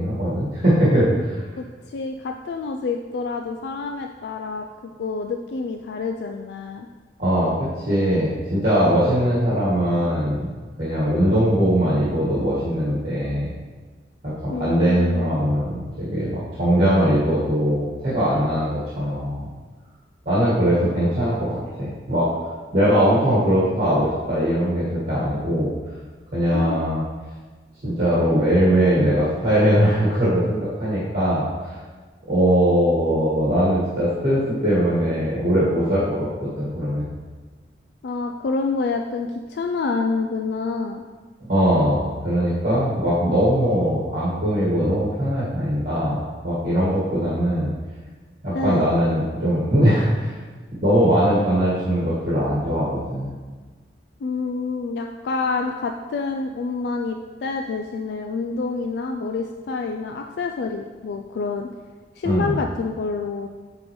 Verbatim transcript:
한번은. 그치. 같은 옷을 입더라도 사람에 따라 그거 느낌이 다르지 않나. 어, 그치. 진짜 멋있는 사람은 그냥 운동복만 입어도 멋있는데, 약간 반대인 음, 사람은 되게 막 정장을 입어도 티가 안 나는 것처럼. 나는 그래서 괜찮을 것 같아. 막 내가 엄청 그렇다, 멋있다 이런 게 절대 아니고, 그냥 진짜로 매일매일 내가 스타일링을 할 거를 생각하니까, 어, 나는 진짜 스트레스 때문에 오래 못 살 것 같거든, 그러면. 아, 그런 거 약간 귀찮아하는구나. 어, 그러니까 막 너무 안 꾸미고 너무 편하게 다닌다. 막 이런 것보다는 약간 응. 나는 좀 너무 많은 변화를 주는 걸 별로 안 좋아하거든. 음, 약간 같은 옷만 입되 대신에 운동이나 머리 스타일이나 액세서리 뭐 그런 신발 음. 같은 걸로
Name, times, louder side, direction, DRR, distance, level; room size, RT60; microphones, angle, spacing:
voice 1, 0.0-1.4 7.2-10.5 10.8-13.5 14.2-19.5 20.2-22.3 22.7-25.7 26.3-27.0 27.8-31.8 32.3-37.0 41.4-47.7 48.4-50.3 50.8-53.3 62.2-62.6, equal, 50° right, -10 dB, 1.6 m, -21 dB
voice 2, 1.6-4.7 5.0-6.9 14.5-15.4 26.5-26.8 38.0-41.0 48.5-48.9 54.2-61.7 62.2-63.5, left 4 dB, 65° left, 4 dB, 0.3 m, -27 dB
8.7 x 3.8 x 3.1 m, 1.4 s
head